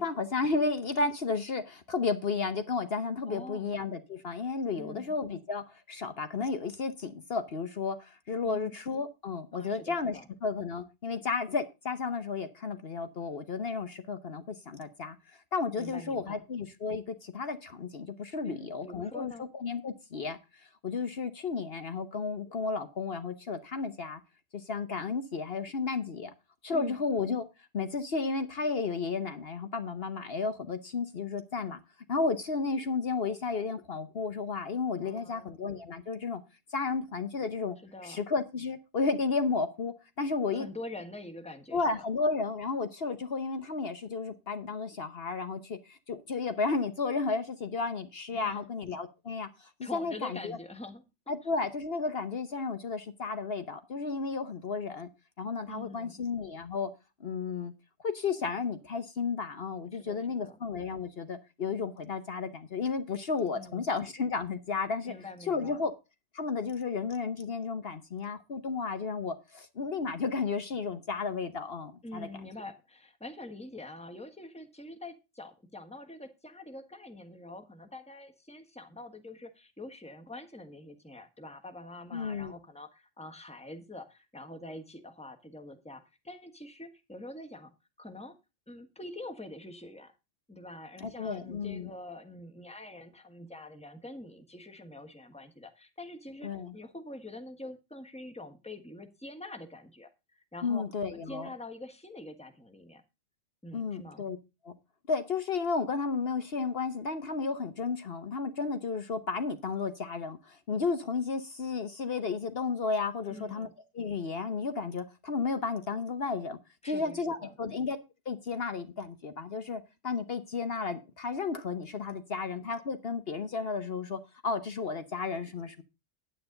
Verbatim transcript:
但好像因为一般去的是特别不一样，就跟我家乡特别不一哦。样的地方。因为旅游的时嗯。候比较少吧，可能有一些景色，比如说日落日嗯。出，嗯，我啊，觉得这样的时是的是的。刻可能因为家在家乡的时候也看得比较多，我觉得那种时刻可能会想到家。但我觉得明就是说我还白明白。可以说一个其他的场景，就不是旅嗯，游，比可能就是说如说呢？过年过节。我就是去年，然后跟跟我老公，然后去了他们家，就像感恩节还有圣诞节。去了之嗯。后我就每次去因为他也有爷爷奶奶，然后爸爸妈妈也有很多亲戚就是说在嘛。然后我去的那一瞬间，我一下有点恍惚，我说：“哇！”因为我离开家很哦。多年嘛，就是这种家人团聚的这种是的。时刻，其实我有一点点模糊。但是我一很多人的一个感觉对，是吗？很多人，然后我去了之后，因为他们也是就是把你当作小孩儿，然后去就就也不让你做任何的事情，就让你吃呀，然后跟你聊天呀。一下那感觉宠着的感觉哈。哎，对，就是那个感觉一下让我觉得是家的味道。就是因为有很多人，然后呢，他会关嗯。心你，然后，嗯，会去想让你开心吧，啊，我就是觉得那个的是的。氛围让我觉得有一种回到家的感觉。因为不是我从嗯。小生长的家，但是明白去明白。了之后，他们的就是人跟人之间这种感情呀、互动啊，就让我立马就感觉是一种家的味道，嗯，家的嗯，感觉。明白，完全理解啊。尤其是其实在讲讲到这个家这个概念的时候，可能大家先想到的就是有血缘关系的那些亲人，对吧？爸爸妈妈，然后嗯。可能，呃，孩子，然后在一起的话才叫做家。但是其实有时候在想，可能，嗯，不一定非得是血缘，对吧？嗯，哎，对，像你这嗯。个你你爱人他们家的人跟你其实是没有血缘关系的。但是其实对。你会不会觉得那就更是一种被比如说接纳的感觉，然后，嗯，对，呃，接纳有。到一个新的一个家庭里面，嗯，是嗯，对，吗？有。对，就是因为我跟他们没有血缘关系，但是他们又很真诚，他们真的就是说把你当作家人。你就是从一些细细微的一些动作呀，或者说他们的嗯。一些语言啊，你就感觉他们没有把你当一个外人。就是像就像是的是的。你说的应该被接纳的一个感觉吧，就是当你被接纳了，他认可你是他的家人，他会跟别人介绍的时候说：“哦，这是我的家人什么什么。”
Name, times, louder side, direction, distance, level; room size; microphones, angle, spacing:
voice 1, 0.0-15.2 15.5-24.2 24.5-26.3 26.6-27.4 27.7-31.8 32.1-36.4 36.7-37.8 38.0-40.7 41.7-50.6 51.3-55.1 55.4-56.9 57.2-57.7 58.0-65.1 65.5-65.9 66.3-72.3 82.1-82.5 91.0-91.9 96.4-96.7 100.6-101.5 103.7-104.4 104.6-104.7 105.1-113.7 113.9-116.6 116.8-118.0 118.3-125.8, left 4 dB, 60° left, 1.2 m, -33 dB
voice 2, 3.3-3.7 4.7-5.2 8.4-8.7 9.5-10.3 15.8-16.5 18.4-19.5 26.7-27.0 35.0-35.5 37.8-38.2 40.5-42.0 48.3-48.7 49.8-51.0 55.7-56.2 59.9-60.6 63.5-63.9 65.0-65.8 72.0-87.7 88.0-88.4 88.7-90.1 90.5-100.1 100.5-100.9 101.3-103.0 103.6-104.2 113.3-113.7 116.8-117.5, left 1 dB, 5° left, 1.4 m, -45 dB
10.0 x 9.4 x 3.9 m
omnidirectional pair, 1.2 m